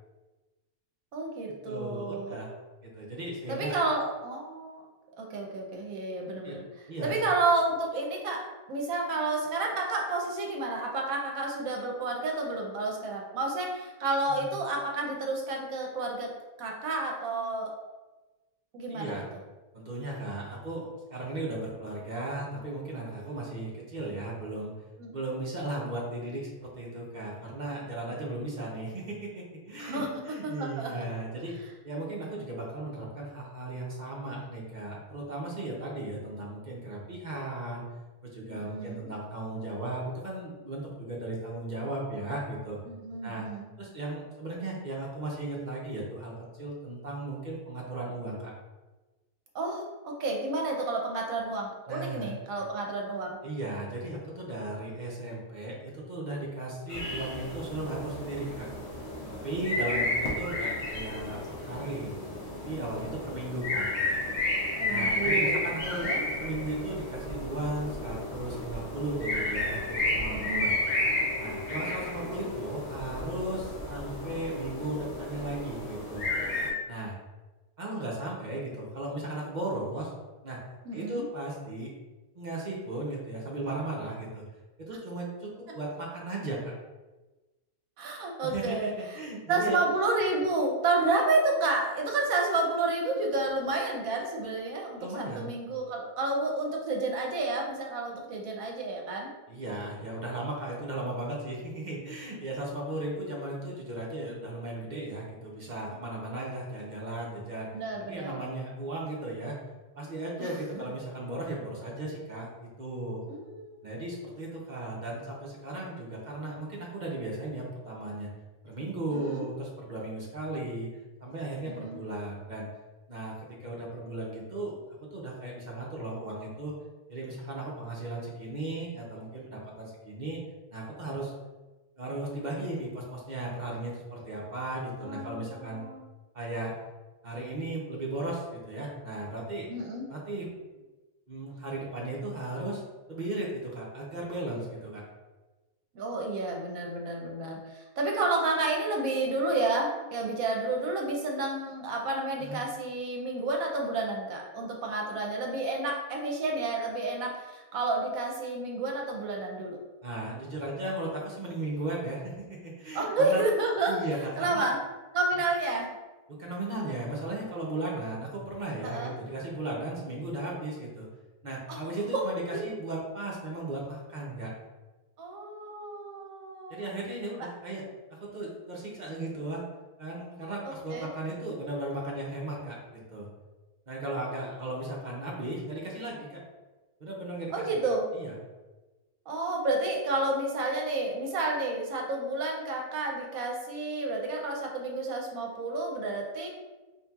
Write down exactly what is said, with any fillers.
Oh gitu. Gitu, udah, gitu. Jadi Tapi sehingga kalau oh, oke oke oke, iya iya, bener Iya bener. Tapi iya. kalau untuk ini Kak, misal kalau sekarang Kakak posisinya gimana? Apakah Kakak sudah berkeluarga atau belum kalau sekarang? Maksudnya kalau itu Mhm. apakah diteruskan ke keluarga Kakak atau Iya, gimana itu? tentunya Kak, aku sekarang ini udah berkeluarga, tapi mungkin anak aku masih kecil ya, belum Mmm. belum bisalah buat dididik seperti itu Kak, karena jalan aja belum bisa nih. Iya, jadi ya mungkin aku juga bakal menerapkan hal-hal yang sama nih Kak, terutama sih ya tadi ya, tentang mungkin kerapihan, terus juga mungkin Mhm. tentang tanggung jawab, itu kan bentuk juga dari tanggung jawab ya, gitu. Mhm Nah, mhm. terus yang sebenarnya yang aku masih inget lagi yaitu hal kecil tentang mungkin pengaturan uang Kak. Oh, oke, gimana itu kalau pengaturan uang? Unik nih Nah kalau pengaturan uang. iya, jadi aku tuh dari SMP, itu tuh udah dikasih uang itu suruh ngatur sendiri Kak. Tapi dalam bentuknya tuh nggak kayak per hari, tapi awalnya tuh per minggu Kak. Per Nah, jadi minggu, misalkan aku oke. per minggu itu dikasih uang seratus lima puluh gitu ya Kak, gitu sama orang tua. Nah, uang seratus lima puluh itu harus sampai minggu depannya lagi, gitu. Nah, kalau nggak sampai gitu, kalau misalkan aku boros, nah itu Mhm. pasti ngasih pun gitu ya, sambil marah-marah gitu, itu cuma cukup buat makan aja Kak. Oke, Jadi seratus ya lima puluh ribu, tahun berapa itu Kak? Itu kan seratus lima puluh ribu juga lumayan kan sebenarnya untuk satu Lumayan. minggu kal kalau u untuk jajan aja ya, misal kalau untuk jajan aja ya kan? Iya, ya udah lama Kak, itu udah lama banget sih. Ya seratus lima puluh ribu zaman itu jujur aja ya udah lumayan gede ya gitu, bisa ke mana-mana lah, jalan-jalan, jajan. Benar Tapi yang benar. namanya uang gitu ya, pasti aja gitu kalau misalkan boros, ya boros aja sih Kak, gitu. Mmm. Jadi seperti itu Kak, dan sampai sekarang juga karena mungkin aku udah dibiasain ya pertamanya per minggu, Mhm. terus per dua minggu sekali, sampai akhirnya per Mhm. bulan. Dan nah ketika udah per bulan gitu, aku tuh udah kayak bisa ngatur loh uang itu, jadi misalkan aku penghasilan segini, atau mungkin pendapatan segini, nah aku tuh harus harus dibagi nih pos-posnya, per harinya itu seperti apa gitu. Nah kalau misalkan Oh. kayak hari ini lebih boros gitu ya, nah berarti Mhm. berarti, mmm, hari depannya itu harus lebih irit gitu Kak, agar balance gitu Kak. Oh iya, benar benar benar. Tapi kalau Kakak ini lebih dulu ya, ya bicara dulu, dulu lebih senang, apa namanya, Mhm. dikasih mingguan atau bulanan Kak, untuk pengaturannya? Lebih enak efisien ya, lebih enak kalau dikasih mingguan atau bulanan dulu? Nah, jujur aja menurut aku sih mending mingguan ya. Oh Karena gitu, iya, karena kenapa? Nominalnya? bukan nominalnya, masalahnya kalau bulanan, aku pernah ya Heeh. gitu, dikasih bulanan seminggu udah habis gitu. Nah, habis itu cuma Oh dikasih gitu. buat pas memang buat makan Kak. Jadi Oh, akhirnya ya udah, a kayak aku tuh tersiksa gitu lah kan, karena pas buat Oke. makan itu benar-benar makan yang hemat Kak, gitu. Dan kalau agak kalau misalkan habis, nggak dikasih lagi Kak, bener-bener nggak Oh dikasih, gitu? iya. Oh, berarti kalau misalnya nih, misal nih satu bulan Kakak dikasih berarti kan kalau satu minggu seratus lima puluh berarti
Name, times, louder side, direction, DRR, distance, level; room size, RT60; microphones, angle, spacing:
voice 1, 1.1-2.4 3.5-4.8 5.2-6.7 7.0-8.4 8.7-16.3 16.6-17.7 18.7-19.3 25.0-25.2 29.8-30.1 30.4-31.1 38.5-39.1 42.9-43.7 49.5-53.4 60.1-60.2 64.8-66.2 70.3-70.7 80.8-81.3 85.7-85.8 88.0-89.2 89.5-99.3 102.3-102.4 107.7-108.4 110.4-110.8 113.3-113.8 119.1-119.4 121.7-122.0 135.0-136.0 139.7-140.1 145.9-159.8 162.9-164.0 164.4-164.8 165.1-165.9 168.8-169.1 171.7-171.8 172.1-172.6 175.2-176.8 177.4-177.5 180.9-181.1 184.3-184.4 187.5-188.1 189.3-196.5, right 2 dB, 70° right, 0 dB, 1.1 m, -30 dB
voice 2, 1.6-2.5 2.8-3.8 6.4-6.6 6.9-7.2 14.3-14.5 18.9-19.2 19.7-24.7 25.1-31.6 31.8-37.8 38.2-42.8 43.2-43.5 43.8-46.3 46.6-48.5 51.9-52.3 53.4-58.7 59.4-62.1 62.6-63.9 64.9-66.1 66.4-70.7 71.4-76.3 76.9-77.2 77.8-80.1 80.4-80.6 80.9-81.9 82.3-84.4 84.8-86.7 88.4-89.9 95.0-95.5 99.5-107.7 108.1-109.6 109.9-113.3 113.8-118.3 118.6-120.9 121.2-122.7 123.1-124.7 125.1-126.7 127.1-130.4 130.7-131.3 132.0-135.8 136.3-136.7 137.2-139.7 140.1-140.5 141.3-142.8 143.1-145.0 152.4-152.6 160.0-163.4 163.9-164.7 166.3-171.1 171.4-174.5 176.7-177.8 178.1-179.7 180.0-183.3 183.9-186.4 187.0-187.7 188.1-188.3, right 2 dB, 40° right, -3 dB, 0.7 m, -36 dB
sound 1, 56.9-76.7, left 1 dB, 50° left, 1.2 m, -32 dB
4.2 x 3.7 x 2.3 m, 1.2 s
omnidirectional pair, 1.6 m